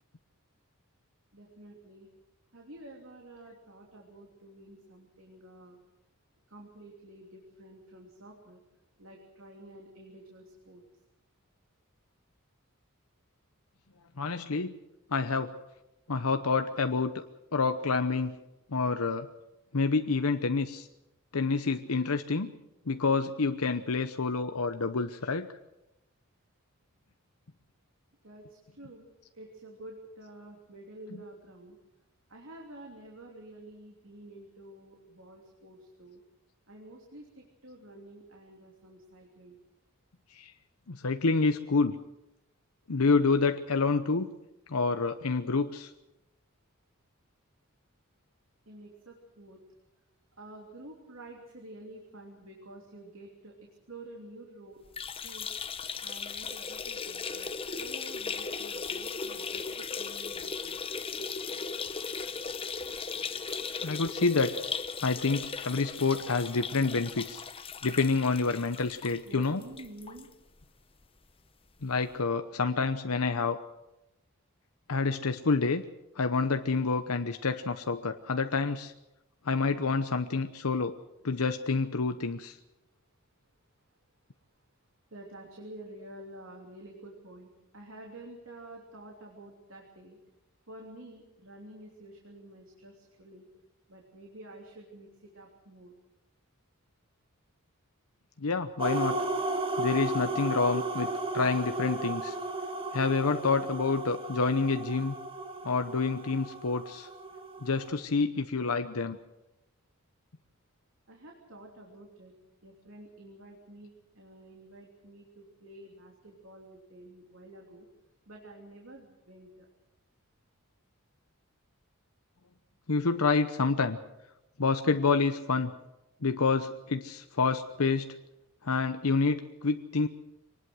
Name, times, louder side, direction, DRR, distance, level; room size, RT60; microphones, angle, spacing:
voice 1, 1.3-2.1 2.5-5.8 6.5-8.6 9.0-10.8 28.2-31.8 32.3-36.2 36.7-39.6 48.6-49.6 50.3-54.8 55.2-55.5 56.0-60.8 69.3-70.3 83.9-84.0 85.1-90.2 90.7-93.5 93.9-96.0 111.1-112.3 112.6-117.9 118.3-119.7, right 1 dB, 65° right, 1 dB, 3.1 m, -49 dB
voice 2, 14.2-14.7 15.1-15.5 16.1-17.2 17.5-18.4 18.7-19.3 19.7-20.9 21.3-22.5 22.9-25.5 40.3-40.5 40.9-42.0 42.9-44.3 44.7-45.9 63.8-64.6 65.0-67.4 67.8-69.6 71.8-73.6 74.9-75.8 76.1-78.9 79.4-80.9 81.2-82.6 98.4-99.3 99.8-101.1 101.3-102.4 102.9-105.1 105.6-107.1 107.6-109.2 122.9-124.0 124.6-125.7 126.2-128.2 128.6-130.1, left 4 dB, 85° left, 8 dB, 0.9 m, -28 dB
sound 1, 54.9-70.3 70.6-70.7 71.0-71.1 72.1-72.2, left 5 dB, 25° left, 0.9 m, -37 dB
sound 2, 98.8-107.9, right 2 dB, 25° right, 1.7 m, -35 dB
24.0 x 19.5 x 6.3 m, 0.92 s
head